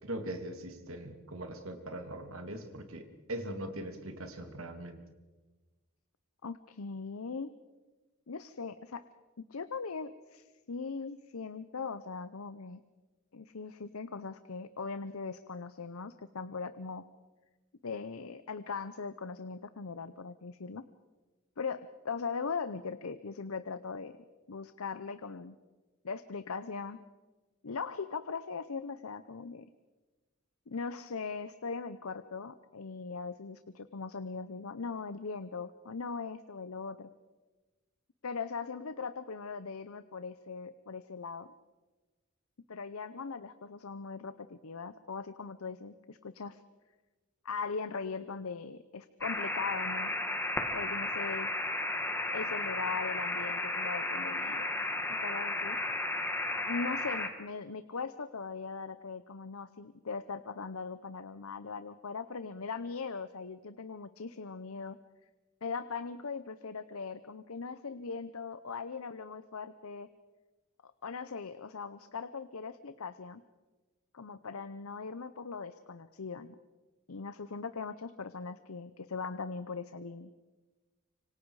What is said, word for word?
Creo que sí existen como las cosas paranormales porque eso no tiene explicación realmente. Ok, no sé, o sea, yo también sí siento, o sea, como que sí existen cosas que obviamente desconocemos, que están fuera como de alcance del conocimiento general, por así decirlo. Pero, o sea, debo de admitir que yo siempre trato de buscarle como la explicación lógica, por así decirlo, o sea, como que, no sé, estoy en el cuarto y a veces escucho como sonidos y digo, no, el viento, o no esto, o el otro. Pero, o sea, siempre trato primero de irme por ese, por ese lado. Pero ya cuando las cosas son muy repetitivas, o así como tú dices, que escuchas a alguien reír donde es complicado, ¿no? Porque no sé, ese lugar, el ambiente, tú sabes dónde vives y cosas así. No sé, me, me cuesta todavía dar a creer como no, sí, debe estar pasando algo paranormal o algo fuera, porque me da miedo, o sea, yo, yo tengo muchísimo miedo, me da pánico y prefiero creer como que no es el viento o alguien habló muy fuerte o, o no sé, o sea, buscar cualquier explicación como para no irme por lo desconocido, ¿no? Y no sé, siento que hay muchas personas que, que se van también por esa línea.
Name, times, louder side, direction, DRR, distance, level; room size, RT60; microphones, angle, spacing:
voice 1, 0.0-5.0, right 1 dB, 70° right, 6 dB, 2.7 m, -41 dB
voice 2, 6.4-7.5 8.3-9.1 9.4-12.8 13.3-17.0 17.8-20.8 21.6-24.1 24.5-25.6 26.0-27.0 27.6-29.7 30.7-37.1 38.2-41.5 42.7-46.6 47.4-50.1 50.7-51.5 52.3-54.7 55.2-55.8 56.7-65.0 65.6-70.1 70.8-73.4 74.1-76.5 77.1-80.3, left 5 dB, 75° left, 12 dB, 0.7 m, -40 dB
sound 1, 49.2-57.3, left 2 dB, 10° left, 1.9 m, -34 dB
26.0 x 24.5 x 4.8 m, 1.2 s
head